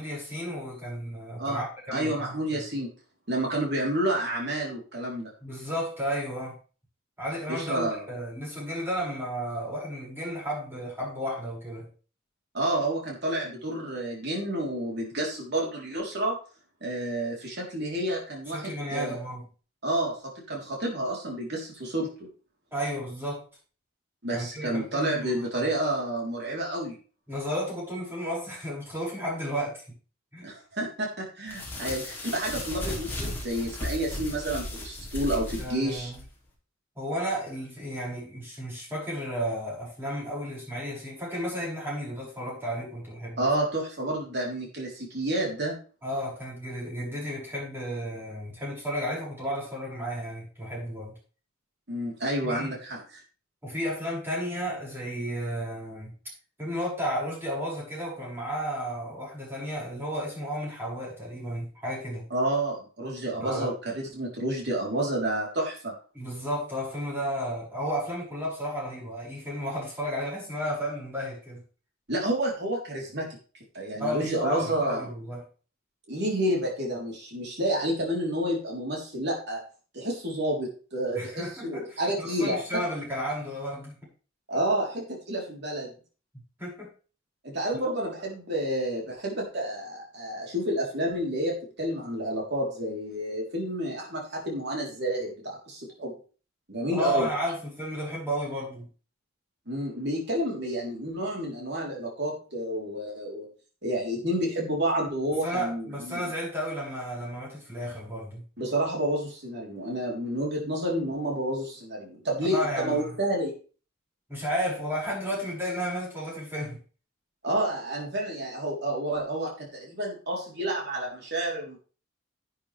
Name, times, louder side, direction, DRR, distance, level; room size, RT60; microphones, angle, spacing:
voice 1, 0.0-2.6 5.4-6.6 7.2-11.9 18.5-19.4 22.7-23.4 24.3-25.6 27.3-29.8 30.3-30.5 35.6-36.1 36.9-43.4 46.0-51.1 52.4-52.7 53.6-56.1 56.6-62.3 63.3-63.7 66.1-71.6 74.0-75.4 81.2-83.9 86.6-86.9 96.9-98.9 105.4-108.4 112.5-113.0 114.3-116.8, equal, 10° right, -5 dB, 6.3 m, -33 dB
voice 2, 1.9-2.9 3.3-5.3 7.5-8.1 12.5-16.4 16.8-19.2 19.8-20.2 20.5-22.1 24.2-27.0 30.4-36.1 43.4-45.7 51.9-53.2 62.3-65.9 72.1-73.3 73.7-75.1 76.1-79.6 79.9-82.8 84.5-85.9 87.4-96.1 96.7-97.3 99.7-103.5 103.8-106.2 108.6-113.5 117.4-121.8, right 1 dB, 55° right, -1 dB, 3.9 m, -30 dB
sound 1, 31.5-36.3, left 1 dB, 10° left, 3.0 m, -35 dB
11.0 x 8.9 x 3.5 m, 0.37 s
head